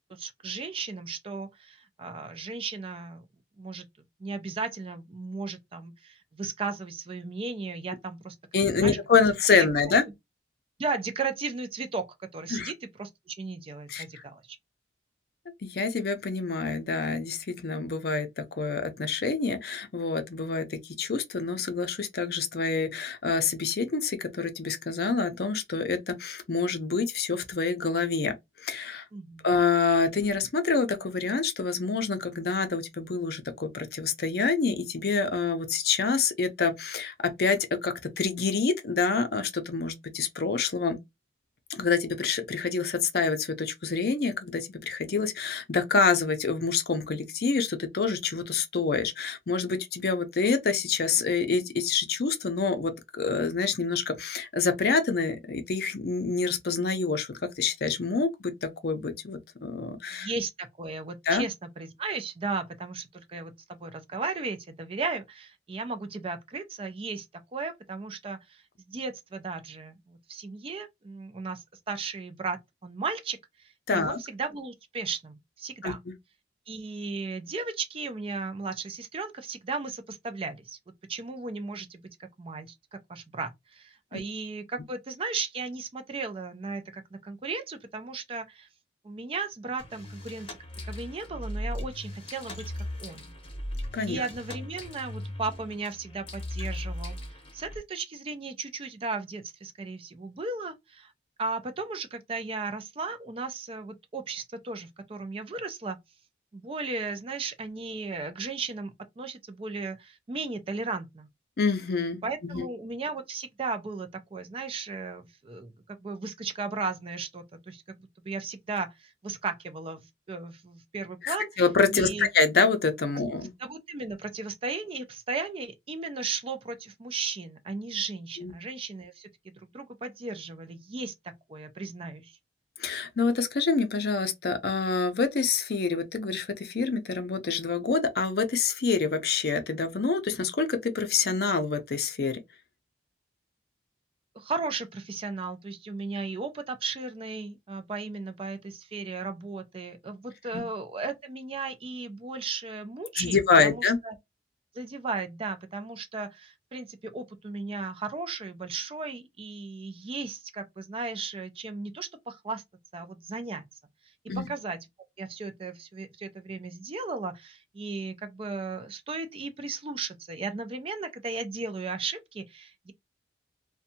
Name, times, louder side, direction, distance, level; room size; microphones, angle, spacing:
voice 1, 0.1-3.3 3.6-3.9 4.2-8.4 8.7-9.0 10.8-14.4 29.1-29.5 60.1-67.3 67.5-76.0 76.7-80.8 81.1-88.7 89.0-90.6 90.9-92.7 93.0-93.3 94.1-97.2 97.5-101.1 101.4-106.0 106.5-111.3 112.2-117.8 118.2-121.6 121.9-122.3 123.6-131.1 131.5-132.4 144.4-154.1 154.7-162.6 162.9-163.6 164.3-164.8 165.2-172.9, right 4 dB, 30° right, 0.4 m, -35 dB
voice 2, 8.5-10.0 12.5-12.7 13.9-14.2 15.6-28.3 28.6-29.0 29.4-41.0 41.7-52.9 53.2-60.3 61.3-61.4 73.9-74.2 75.8-76.1 84.1-84.2 93.9-94.3 111.6-112.7 121.2-123.5 128.4-128.5 132.8-142.4 150.5-150.6 153.2-154.0 164.3-164.5, left 4 dB, 60° left, 0.5 m, -27 dB
sound 1, 89.8-97.8, left 1 dB, 30° left, 0.8 m, -38 dB
2.6 x 2.2 x 2.7 m
head